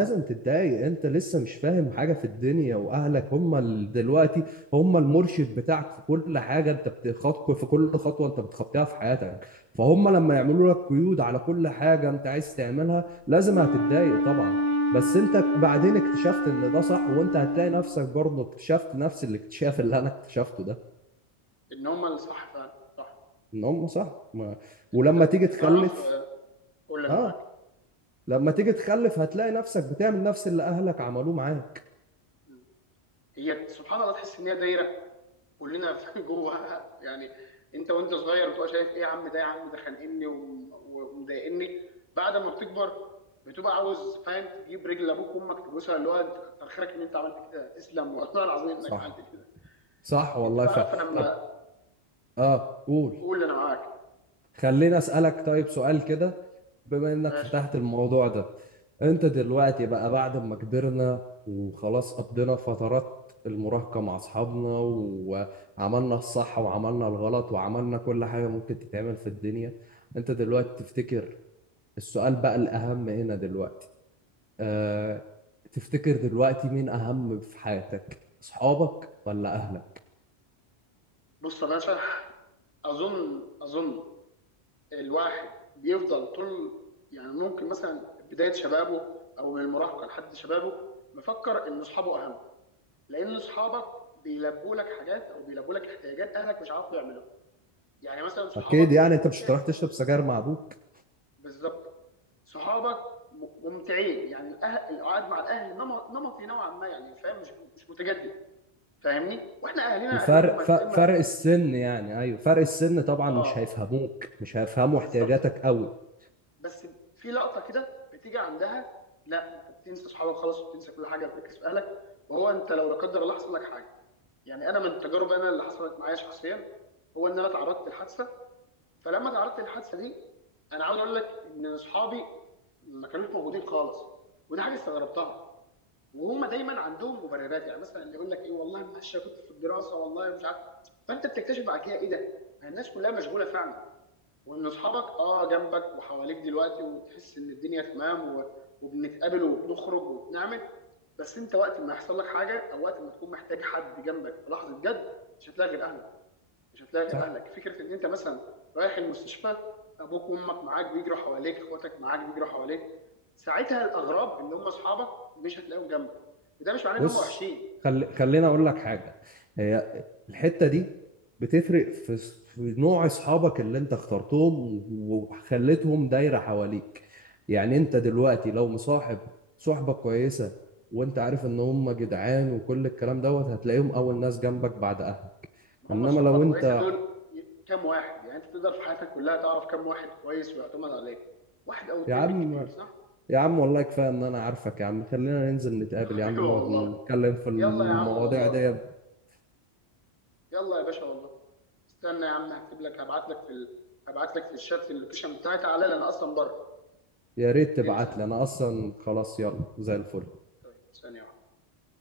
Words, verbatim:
لازم تتضايق، انت لسه مش فاهم حاجه في الدنيا، واهلك هم ال- دلوقتي هم المرشد بتاعك في كل حاجه انت بتخطو، في كل خطوه انت بتخطيها في حياتك. فهم لما يعملوا لك قيود على كل حاجه انت عايز تعملها لازم هتتضايق طبعا. بس انت بعدين اكتشفت ان ده صح، وانت هتلاقي نفسك برضه اكتشفت نفس الاكتشاف اللي انا اكتشفته ده، ان هم اللي صح فعلا، صح. ان هم صح. ما... ولما تيجي تعرف تخلف، آه، قول لي انا معاك. اه لما تيجي تخلف هتلاقي نفسك بتعمل نفس اللي اهلك عملوه معاك. هي سبحان الله تحس ان هي دايره كلنا في جواها يعني. انت وانت صغير بتبقى شايف ايه يا عم ده، يا عم ده خانقني وم- ومضايقني. بعد ما بتكبر بتبقى عاوز فاهم تجيب رجل ابوك وامك تبوسها، اللي هو انت كتر خيرك ان انت عملت كده، تسلم والله العظيم انك عملت صح، كده. صح انت والله. ف تعرف انا طب لما اه قول. قول انا معاك. خليني اسالك طيب سؤال كده، بما انك ماشي. فتحت الموضوع ده. انت دلوقتي بقى بعد ما كبرنا وخلاص قضينا فترات المراهقة مع اصحابنا وعملنا الصح وعملنا الغلط وعملنا كل حاجة ممكن تتعمل في الدنيا، انت دلوقتي تفتكر، السؤال بقى الاهم هنا دلوقتي، أه تفتكر دلوقتي مين اهم في حياتك، اصحابك ولا اهلك؟ بص يا باشا، اظن اظن الواحد بيفضل طول يعني ممكن مثلا بدايه شبابه او من المراهقه لحد شبابه مفكر ان اصحابه اهم، لان اصحابك بيلبوا لك حاجات او بيلبوا لك احتياجات اهلك مش عارفين يعملوها. يعني مثلا اكيد، صحابك يعني انت مش هتروح تشرب سجاير مع ابوك. بالظبط. صحابك م- ممتعين، يعني الاهل القعاد مع الاهل نمط- نمطي نوعا ما، يعني فاهم، مش مش متجدد. فاهمني؟ واحنا اهلنا اهلنا وفرق هم ف- اما فرق السن، يعني ايوه فرق السن طبعا مش اه هيفهموك، مش هيفهموا بالظبط. احتياجاتك قوي. بس في لقطه كده بتيجي عندها، لا انت بتنسى اصحابك خلاص وبتنسى كل حاجه بتركز في اهلك. وهو انت لو لا قدر الله حصل لك حاجه، يعني انا من تجارب انا اللي حصلت معايا شخصيا، هو ان انا تعرضت لحادثه. فلما تعرضت للحادثه دي انا عاوز اقول لك ان اصحابي ما كانوش موجودين خالص، ودي حاجه استغربتها. وهم دايما عندهم مبررات، يعني مثلا اللي يقول لك ايه والله معلش أنا كنت في الدراسه والله مش عارف. فانت بتكتشف بعد كده ايه ده، ما الناس كلها مشغوله فعلا، وان اصحابك اه جنبك وحواليك دلوقتي وتحس ان الدنيا تمام و- وبنتقابل وبنخرج وبنعمل. بس انت وقت ما يحصل لك حاجه او وقت ما تكون محتاج حد جنبك في لحظه جد مش هتلاقي غير اهلك. مش هتلاقي غير صح. اهلك. فكره ان انت مثلا رايح المستشفى، ابوك وامك معاك بيجروا حواليك، اخواتك معاك بيجروا حواليك، ساعتها الاغراب اللي هم اصحابك مش هتلاقيهم جنبك. وده مش معناه ان هم بص، وحشين. خلي خليني اقول لك حاجه. هي الحته دي بتفرق في في نوع اصحابك اللي انت اخترتهم وخليتهم دايره حواليك. يعني انت دلوقتي لو مصاحب صحبه كويسه وانت عارف ان هم جدعان وكل الكلام دوت، هتلاقيهم اول ناس جنبك بعد اهلك. ما هم انما الصحبه لو الكويسه انت دول ي- كام واحد؟ يعني انت تقدر في حياتك كلها تعرف كام واحد كويس ويعتمد عليه؟ واحد او يا اتنين بالكتير، عم صح؟ يا عم والله كفايه ان انا عارفك يا عم، خلينا ننزل نتقابل يا عم، ايوه نقعد والله. نتكلم في يلا يا عم المواضيع والله. دي. يلا يا باشا والله. استنى يا عم، هكتب لك، هبعت لك في ال... هبعت لك في الشات اللوكيشن بتاعي. تعالى لي، انا اصلا بره. يا ريت ننزل. تبعت لي، انا اصلا خلاص، يلا زي الفل. طيب ثانيه واحده.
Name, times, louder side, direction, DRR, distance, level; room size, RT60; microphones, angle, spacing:
voice 1, 0.0-14.6 14.9-20.8 23.5-25.9 27.1-27.3 28.3-31.6 48.9-49.0 50.0-50.7 51.1-51.3 52.4-53.2 54.5-56.4 56.9-58.5 59.0-61.2 61.5-63.0 63.4-65.5 65.8-69.7 70.1-70.7 71.0-71.3 72.0-73.7 74.6-75.2 75.7-77.8 78.4-78.9 79.3-79.8 98.7-100.6 110.3-114.1 114.4-115.9 157.1-157.2 167.0-167.4 167.8-170.0 170.3-170.9 171.4-176.8 177.1-179.2 179.6-180.5 180.9-185.2 185.9-186.9 192.1-192.7 193.3-198.8 207.4-210.3, right 1 dB, 10° right, 8 dB, 1.1 m, -25 dB
Wind instrument woodwind instrument, 13.4-18.2, left 1 dB, 60° right, 4.3 m, -26 dB
voice 2, 21.7-22.7 23.0-23.1 25.6-26.2 26.9-27.3 32.5-32.6 33.4-34.9 35.6-41.7 42.2-42.9 43.5-46.3 46.6-49.1 50.6-51.4 53.2-53.8 57.2-57.5 70.4-70.7 81.4-82.3 82.8-84.0 84.9-85.5 85.8-86.7 87.1-89.0 89.4-90.7 91.1-92.4 93.1-93.8 94.2-97.2 98.0-98.9 99.2-99.5 101.4-101.7 102.5-103.0 103.3-107.7 108.0-108.3 109.0-111.0 113.3-113.5 115.2-115.3 116.6-116.9 117.2-117.9 118.2-118.8 119.3-119.4 119.9-121.3 121.6-121.8 122.3-123.8 124.5-126.6 127.1-128.3 129.0-130.1 130.7-132.2 132.9-134.0 134.5-135.3 136.1-139.2 139.5-140.5 141.1-142.2 142.6-143.8 144.5-148.5 148.8-150.6 151.2-155.0 155.4-156.0 156.7-158.4 158.7-159.6 160.0-162.8 163.4-165.1 165.4-166.1 166.6-167.6 185.8-187.0 187.3-191.2 191.7-192.9 196.1-196.9 197.6-198.6 200.5-201.3 202.0-203.7 204.1-206.5 207.8-208.2 210.6-210.7 211.0-211.3, equal, 10° left, 3 dB, 3.8 m, -30 dB
28.0 x 19.0 x 9.2 m, 0.86 s
omnidirectional pair, 1.1 m